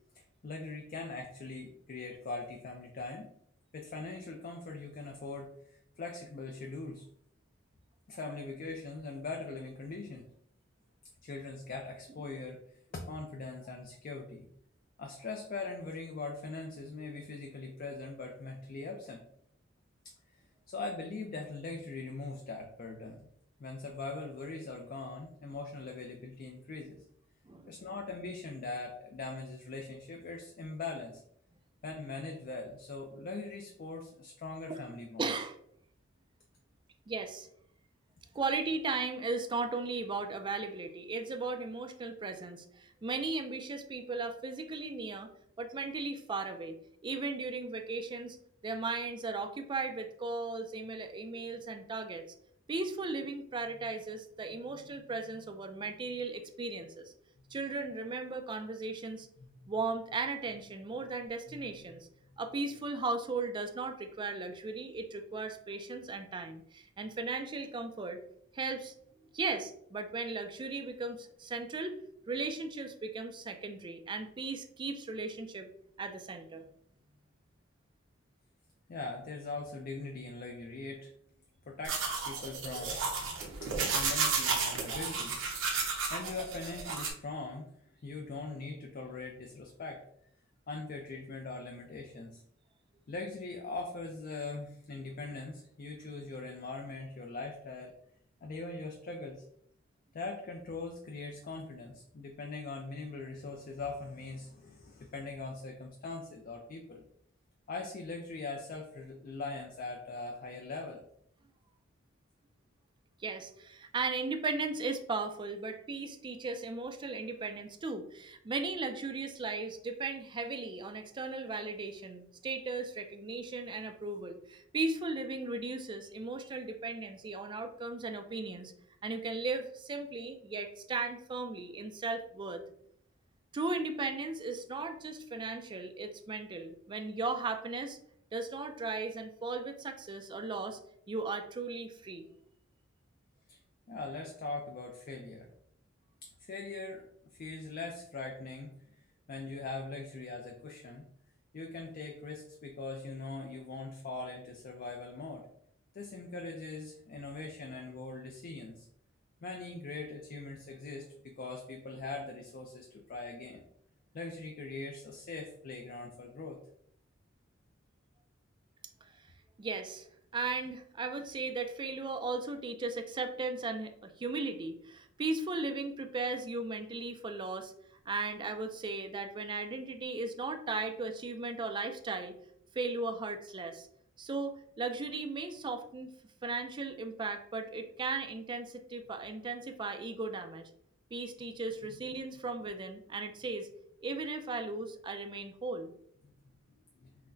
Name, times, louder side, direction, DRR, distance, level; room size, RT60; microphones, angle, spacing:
voice 1, 0.1-3.3 3.7-7.1 8.1-10.3 11.2-12.6 12.9-14.5 15.0-19.2 20.7-23.3 23.6-27.0 27.7-31.2 31.8-35.3 59.4-59.7 61.5-61.8 78.9-81.1 81.7-83.0 83.6-85.4 86.1-87.7 88.0-90.0 90.7-92.4 93.1-97.9 98.4-99.4 100.1-107.0 107.7-111.0 143.5-143.6 143.9-145.5 146.2-148.7 149.3-151.1 151.5-155.5 155.9-158.9 159.4-163.6 164.1-166.6 191.8-192.0 196.2-196.3 197.0-197.1, left 3 dB, 45° left, 2 dB, 0.4 m, -41 dB
voice 2, 35.2-35.6 37.1-37.5 38.3-45.3 45.6-46.8 47.0-48.4 48.6-52.3 52.7-57.1 57.5-59.3 59.7-62.1 62.4-68.2 68.5-68.9 69.3-72.0 72.3-75.7 76.0-76.7 113.2-128.7 129.0-132.6 133.5-138.0 138.3-140.8 141.1-142.3 169.0-169.1 169.6-170.1 170.3-177.7 178.1-182.4 182.8-183.9 184.2-186.1 186.4-190.7 191.1-193.7 194.0-195.9, right 3 dB, 25° right, 7 dB, 0.3 m, -37 dB
sound 1, 81.8-87.1, right 4 dB, 70° right, 0.8 m, -33 dB
5.6 x 2.1 x 2.6 m, 0.69 s
head